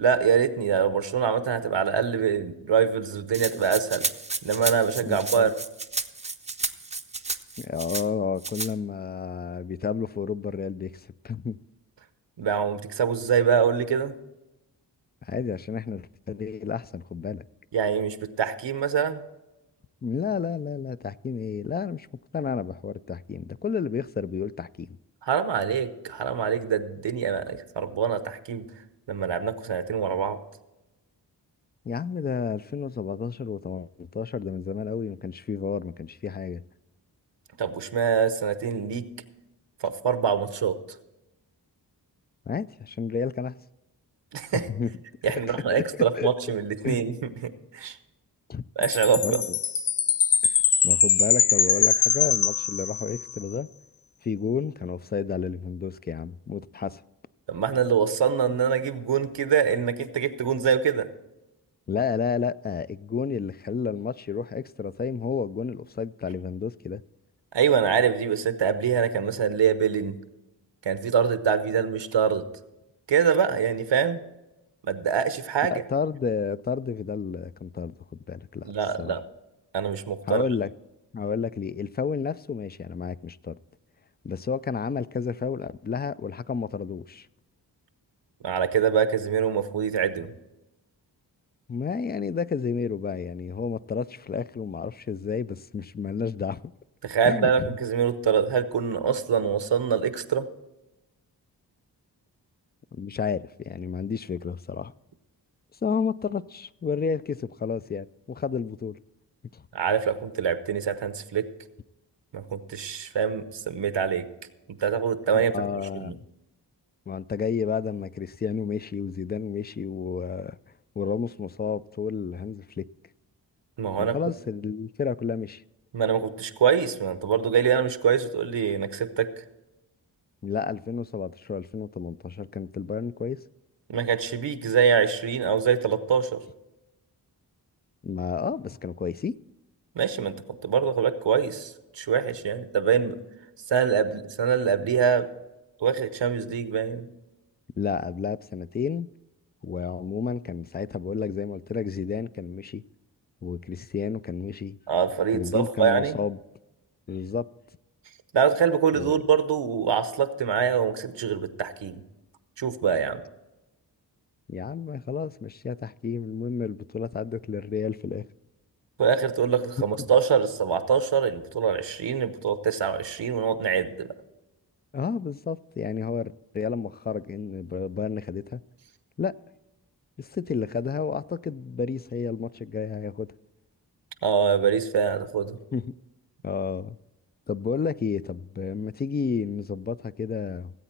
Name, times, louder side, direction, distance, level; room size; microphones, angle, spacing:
voice 1, 0.0-4.0 4.4-5.5 12.4-14.1 17.7-19.2 25.2-28.6 29.1-30.4 37.6-39.1 39.8-40.7 44.3-44.6 45.2-48.0 48.8-49.4 57.5-61.1 67.5-70.1 70.8-72.5 73.1-74.2 74.9-75.7 78.6-79.2 79.7-80.4 88.4-90.3 97.0-100.5 109.7-111.5 112.3-114.3 114.8-115.5 115.9-116.1 123.8-124.2 125.9-129.3 133.9-136.4 140.0-140.3 140.6-143.2 143.7-145.3 145.8-147.1 154.9-156.2 158.3-162.0 162.6-163.2 169.0-174.1 184.2-185.6, right 7 dB, 80° right, 0.9 m, -24 dB
Rattle (instrument), 3.3-8.0 8.4-8.7, right 3 dB, 15° right, 0.6 m, -32 dB
voice 2, 5.1-5.5 7.6-11.6 15.2-17.4 20.0-22.1 22.3-24.9 31.9-36.6 42.5-43.6 44.5-44.9 45.5-45.8 46.1-46.3 46.8-47.0 48.5-48.6 49.2-49.6 50.8-53.7 54.2-57.0 61.9-67.0 75.7-77.9 78.3-78.7 79.0-79.2 80.3-80.7 81.1-83.6 84.2-87.3 91.7-96.6 97.2-97.8 102.9-104.9 105.8-109.0 109.5-109.6 115.3-116.2 117.1-120.6 121.0-122.8 124.0-125.6 130.4-133.4 138.0-139.3 147.8-149.1 149.6-152.8 153.4-154.8 155.3-156.4 157.1-157.5 159.0-159.1 164.5-168.2 170.0-170.1 174.9-178.6 179.2-179.3 180.2-183.3 185.7-185.8 186.4-187.0 187.5-190.7, left 6 dB, 25° left, 0.3 m, -31 dB
Chime, 48.8-53.3, left 8 dB, 70° left, 0.7 m, -22 dB
17.0 x 8.2 x 4.4 m
cardioid pair, 55°, 42 cm